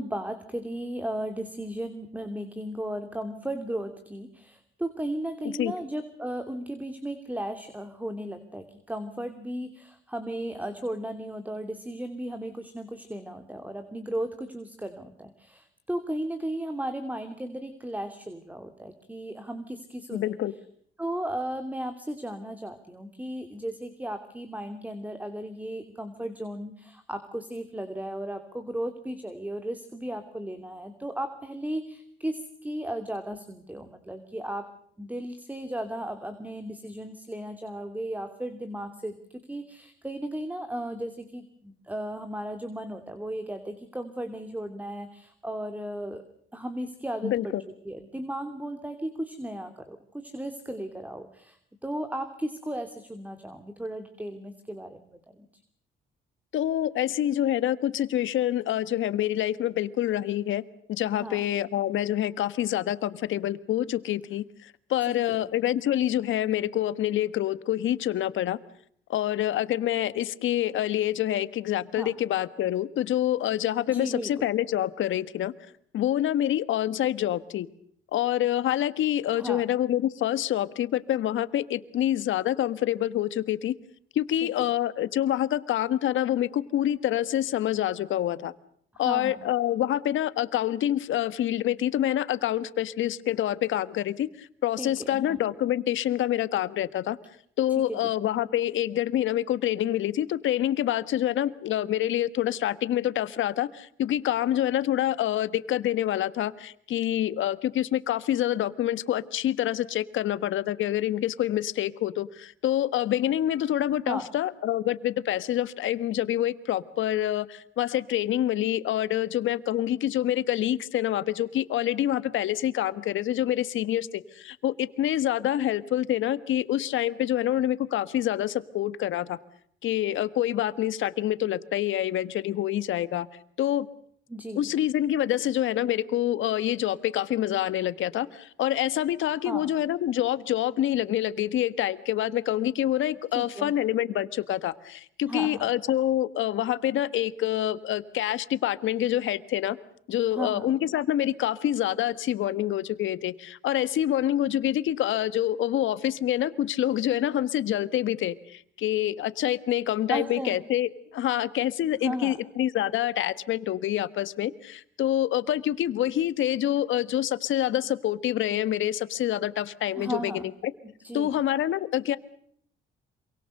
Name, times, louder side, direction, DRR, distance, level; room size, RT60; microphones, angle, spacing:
voice 1, 0.0-20.4 21.0-34.7 35.0-46.2 46.5-47.5 47.8-51.6 51.8-55.5 61.2-61.4 65.0-65.5 72.0-72.1 73.5-73.6 73.9-74.5 79.4-79.6 84.4-84.5 89.0-89.4 94.8-95.4 97.7-98.0 114.1-114.3 134.3-134.7 139.4-139.7 143.3-143.7 145.3-145.7 150.3-150.8 160.1-160.6 162.0-162.4 170.0-170.4 170.8-171.4, right 1 dB, 10° right, 8 dB, 2.7 m, -35 dB
voice 2, 20.1-20.5 47.2-47.6 56.5-60.6 60.9-68.6 69.1-75.5 75.9-77.7 78.1-83.7 84.1-88.5 89.0-97.2 97.6-129.4 129.8-133.3 133.6-133.9 134.5-149.8 150.1-170.7 171.1-172.2, left 12 dB, 75° left, 14 dB, 1.4 m, -26 dB
27.5 x 24.5 x 6.6 m, 0.65 s
cardioid pair, 90°, 20 cm